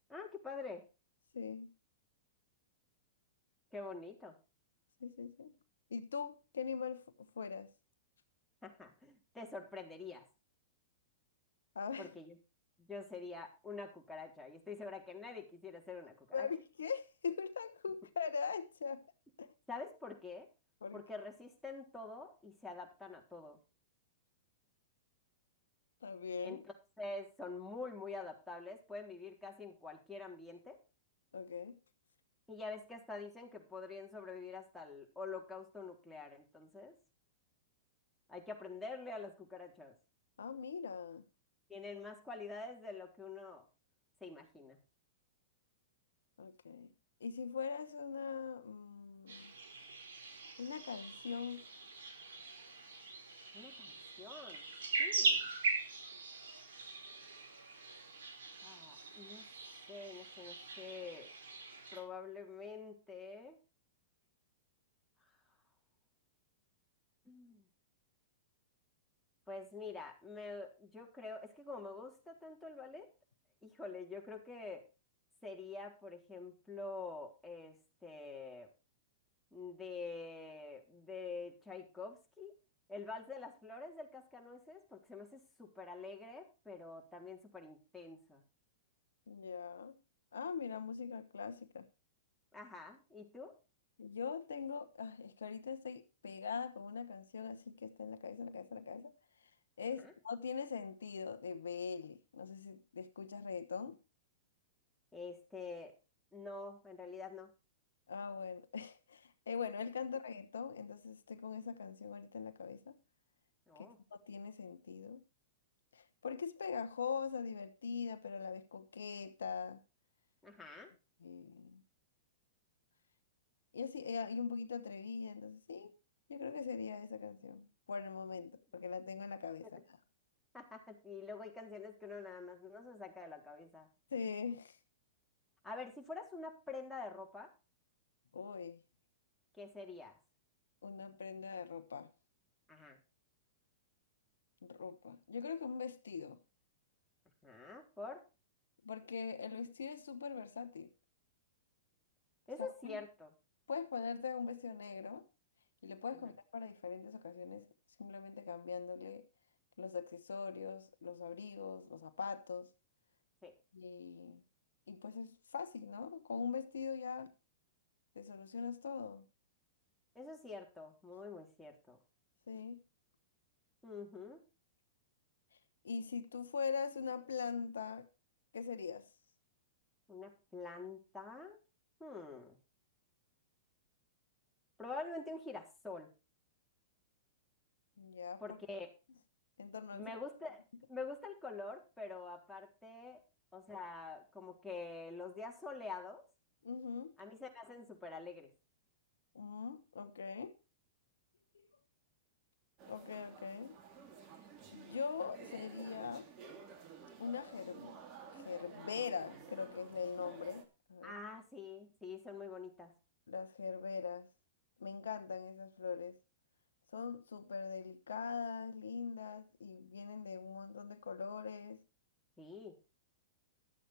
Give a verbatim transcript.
Ah, qué padre. Sí. Qué bonito. Sí, sí, sí. ¿Y tú qué animal fu- fueras? Te sorprenderías, A ver, porque yo, yo sería una cucaracha y estoy segura que nadie quisiera ser una cucaracha. ¿por qué? Una cucaracha. ¿Sabes por qué? ¿Por qué? Porque resisten todo y se adaptan a todo. Está bien. Entonces son muy, muy adaptables, pueden vivir casi en cualquier ambiente. Ok. Y ya ves que hasta dicen que podrían sobrevivir hasta el holocausto nuclear. Entonces, hay que aprenderle a las cucarachas. Ah, mira. Tienen más cualidades de lo que uno se imagina. Ok. ¿Y si fueras una, mm, una canción? Una canción. Hmm. Ah, no sé, no sé, no sé. Probablemente. mm, Pues mira, me, yo creo, es que como me gusta tanto el ballet, híjole, yo creo que sería, por ejemplo, este, de, de Tchaikovsky, el Vals de las Flores del Cascanueces, porque se me hace súper alegre, pero también súper intenso. Ya. Ah, mira, música clásica. Ajá, ¿y tú? Yo tengo, ah, es que ahorita estoy pegada con una canción así que está en la cabeza, en la cabeza, en la cabeza. Es Ajá. No tiene sentido de B L. No sé si te escuchas reggaetón. Este, no, en realidad no. Ah, bueno. Eh, bueno, él canta reggaetón, entonces estoy con esa canción ahorita en la cabeza, que No. no tiene sentido. Porque es pegajosa, divertida, pero a la vez coqueta. Ajá. eh, y así, eh, y un poquito atrevida, entonces sí, yo creo que sería esa canción, por el momento, porque la tengo en la cabeza. Sí, luego hay canciones que uno nada más no se saca de la cabeza. Sí. A ver, si fueras una prenda de ropa, Uy, ¿qué serías? una prenda de ropa. Ajá, Ropa. Yo creo que un vestido, ajá, ¿por? porque el vestido es súper versátil. O Eso sea, es cierto. puedes ponerte un vestido negro y le puedes Ujú. combinar para diferentes ocasiones, simplemente cambiándole los accesorios, los abrigos, los zapatos. Sí, Y, y pues es fácil, ¿no? Con un vestido ya te solucionas todo. eso es cierto, muy, muy cierto. Sí. Ujú. Y si tú fueras una planta, ¿qué serías? Una planta. hmm, Probablemente un girasol, Ya, por porque en torno al me sol. gusta, me gusta el color, pero aparte, o sea, como que los días soleados Ujú, a mí se me hacen súper alegres. ujú, ok, ok, ok. Yo sería una ger- gerbera, creo que es el nombre. Ajá. Ah, sí, sí, son muy bonitas. Las gerberas. Me encantan esas flores. Son súper delicadas, lindas y vienen de un montón de colores. Sí,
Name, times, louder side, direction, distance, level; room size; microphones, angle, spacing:
voice 1, 0.1-0.8 3.7-4.3 8.6-10.2 12.0-12.4 12.8-16.5 19.7-20.5 20.9-23.6 26.4-30.8 32.5-37.0 38.3-40.0 41.7-43.7 44.2-44.8 53.5-54.6 55.0-55.5 58.5-59.5 59.9-61.3 61.9-63.6 67.3-67.7 69.5-73.1 73.6-74.8 75.4-78.7 79.5-82.6 82.9-88.4 92.5-93.5 100.0-100.1 105.1-105.9 106.3-107.5 113.7-114.0 120.4-120.9 130.5-133.9 135.6-137.5 139.6-140.2 142.7-143.0 147.4-148.2 152.5-153.3 156.2-156.3 163.4-163.5 170.1-172.0 173.8-174.4 180.1-181.6 182.0-182.6 184.8-186.1 188.4-188.9 189.9-190.6 190.9-193.2 193.5-196.2 197.2-198.5 211.0-212.9 222.4-222.8, left 4 dB, 5° left, 4.0 m, -47 dB
voice 2, 1.3-1.7 5.0-5.5 5.9-7.7 11.7-12.1 16.3-19.0 19.4-19.5 20.8-21.0 26.0-26.6 31.3-31.8 40.4-41.2 46.4-46.9 47.2-49.5 50.6-51.6 89.3-90.0 90.3-91.8 94.0-99.1 99.8-104.0 108.1-113.0 113.8-115.2 115.9-119.8 121.2-121.8 123.7-125.9 126.3-129.8 134.1-134.8 138.3-138.8 140.8-142.1 144.6-146.4 148.8-150.9 152.6-153.0 153.7-155.2 155.8-157.7 158.0-159.2 159.8-162.7 163.7-164.4 164.9-167.3 168.1-169.2 172.5-172.8 175.8-178.1 178.5-179.0 188.0-188.4 189.6-190.1 196.6-197.1 199.3-200.5 202.8-203.8 204.7-206.3 207.2-207.9 208.3-211.1 213.3-214.3 214.8-216.1 216.9-221.8, left 6 dB, 85° left, 1.1 m, -42 dB
sound 1, 49.3-62.0, right 3 dB, 70° right, 4.7 m, -41 dB
sound 2, 202.8-210.7, right 6 dB, 40° right, 2.5 m, -54 dB
13.0 x 8.2 x 4.5 m
hypercardioid pair, 120°, 0 cm